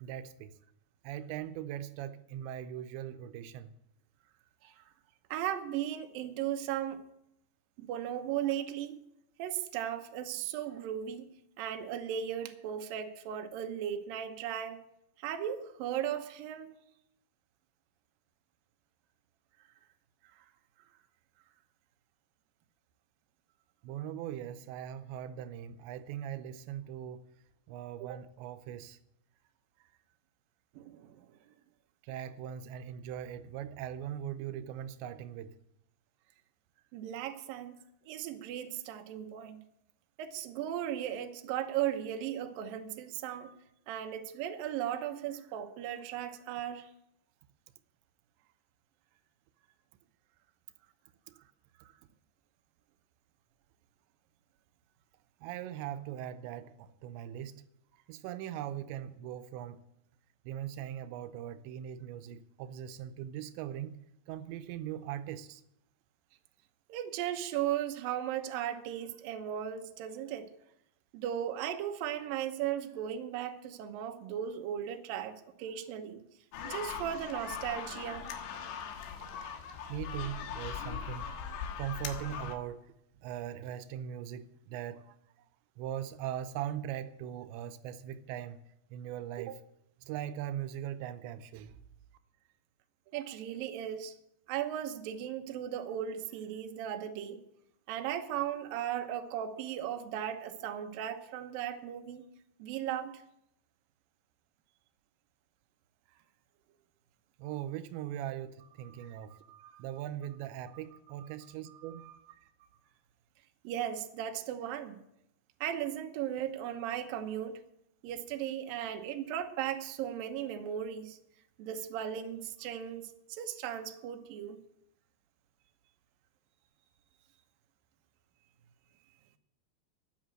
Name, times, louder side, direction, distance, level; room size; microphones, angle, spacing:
voice 1, 0.0-0.5 1.0-3.7 23.8-27.3 27.7-29.0 32.0-35.6 55.4-57.7 58.1-59.9 60.5-65.6 79.9-81.3 81.8-82.9 83.2-85.2 85.8-88.6 88.9-89.7 90.0-91.8 107.4-109.4 109.8-112.2, right 10 dB, 85° right, 3.0 m, -40 dB
voice 2, 5.3-7.0 7.8-9.0 9.4-11.3 11.6-14.8 15.2-16.8 20.4-20.5 30.8-31.3 36.9-37.8 38.1-39.6 40.2-43.5 43.9-46.9 66.9-70.5 71.1-76.2 76.6-78.3 93.1-94.2 94.5-97.4 97.9-102.2 102.6-103.2 108.8-109.8 111.7-112.3 113.6-115.0 115.6-117.6 118.0-121.2 121.6-124.6, right 10 dB, 70° right, 2.4 m, -37 dB
sound 1, 76.5-82.6, left 7 dB, 80° left, 3.5 m, -40 dB
12.5 x 9.5 x 7.7 m
omnidirectional pair, 5.0 m